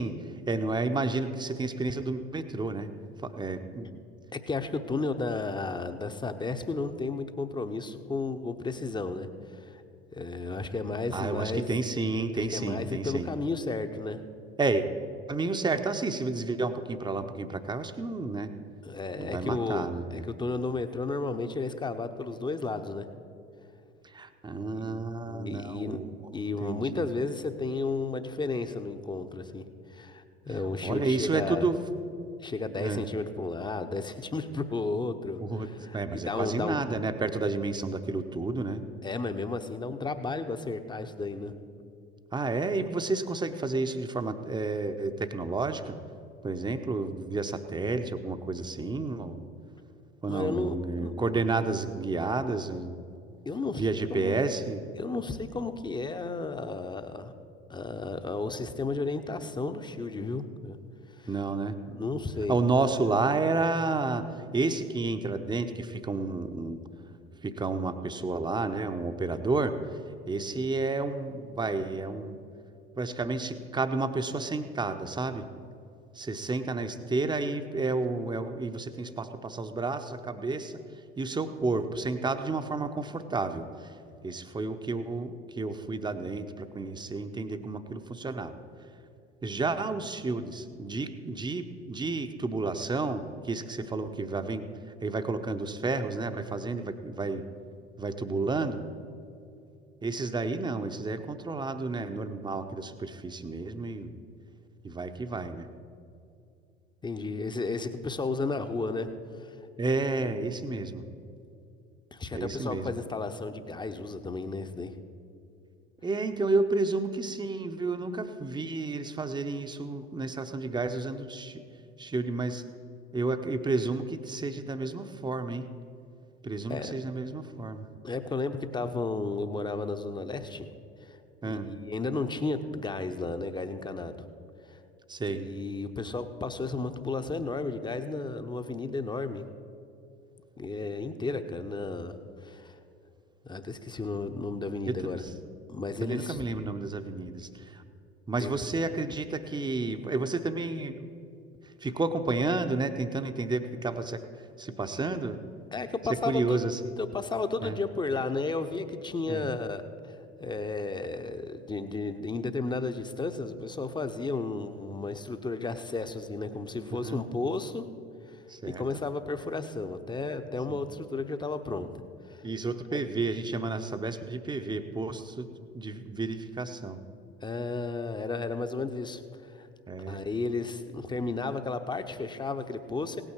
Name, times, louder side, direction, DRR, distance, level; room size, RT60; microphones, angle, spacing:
voice 1, 0.0-2.9 3.2-4.0 11.1-13.3 14.6-14.9 15.3-18.5 19.2-20.2 24.0-26.3 26.6-27.0 30.5-30.6 30.8-31.8 32.8-33.1 35.4-38.8 42.3-46.0 46.4-49.4 50.2-53.0 53.8-54.9 61.3-61.8 62.5-66.8 67.4-70.0 70.3-72.4 73.0-75.5 76.1-88.5 89.4-94.7 95.0-97.4 98.0-98.8 100.0-104.1 104.8-105.7 109.8-111.0 112.3-112.9 116.0-121.6 122.0-122.6 123.1-125.7 126.4-127.9 131.4-131.7 135.1-135.4 144.9-145.3 146.0-147.8 148.3-151.1 151.6-155.4 156.1-156.8 157.6-157.8 159.3-159.5 166.9-167.2 168.5-168.8 170.7-170.8 172.4-177.0 179.9-180.2, right 3 dB, 15° right, 9 dB, 0.8 m, -31 dB
voice 2, 4.3-9.8 10.1-11.7 12.5-14.2 18.8-23.1 24.8-25.0 25.3-26.0 26.3-29.6 29.9-31.7 32.4-36.8 39.0-41.5 50.3-51.1 53.5-54.4 54.9-57.3 57.7-60.8 61.1-61.3 61.9-62.6 63.0-63.2 107.0-109.1 109.4-109.6 110.2-110.5 112.1-114.9 126.7-126.9 128.0-130.7 131.0-131.2 131.4-134.2 134.7-134.8 135.3-139.4 140.6-142.8 143.4-145.2 145.7-146.4 148.4-148.5 155.7-156.6 157.0-167.9 168.3-171.9 172.2-172.5 172.9-173.0 177.4-179.7 180.0-183.2, left 3 dB, 15° left, 9 dB, 0.8 m, -33 dB
17.5 x 8.9 x 4.6 m, 2.6 s
figure-of-eight pair, 65°, 32 cm